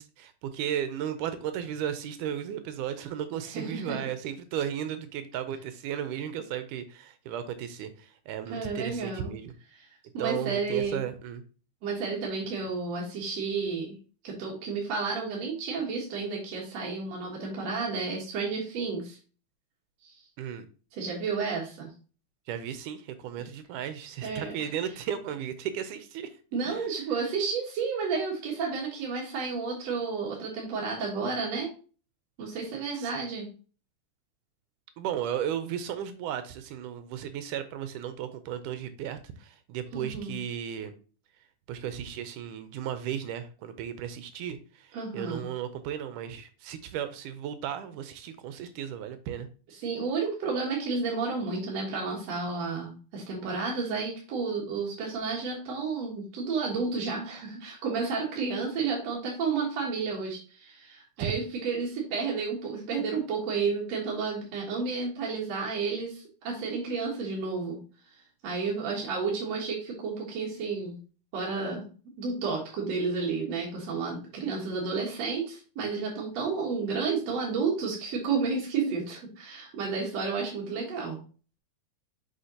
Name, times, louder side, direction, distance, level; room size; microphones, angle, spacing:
voice 1, 0.0-9.5 10.2-11.4 20.4-20.7 22.5-26.3 26.6-26.9 33.0-33.1 35.0-40.9 41.7-49.5 61.2-61.3, right 9 dB, 85° right, 2.2 m, -35 dB
voice 2, 3.4-4.0 8.5-9.3 9.7-11.1 11.8-14.0 14.2-19.2 20.0-20.2 20.9-21.9 24.2-24.7 26.5-31.7 32.4-33.5 39.9-40.4 44.9-45.4 49.8-67.8 68.4-71.0 71.3-71.8 72.2-81.2, right 4 dB, 60° right, 2.4 m, -31 dB
6.6 x 5.8 x 2.8 m
omnidirectional pair, 3.6 m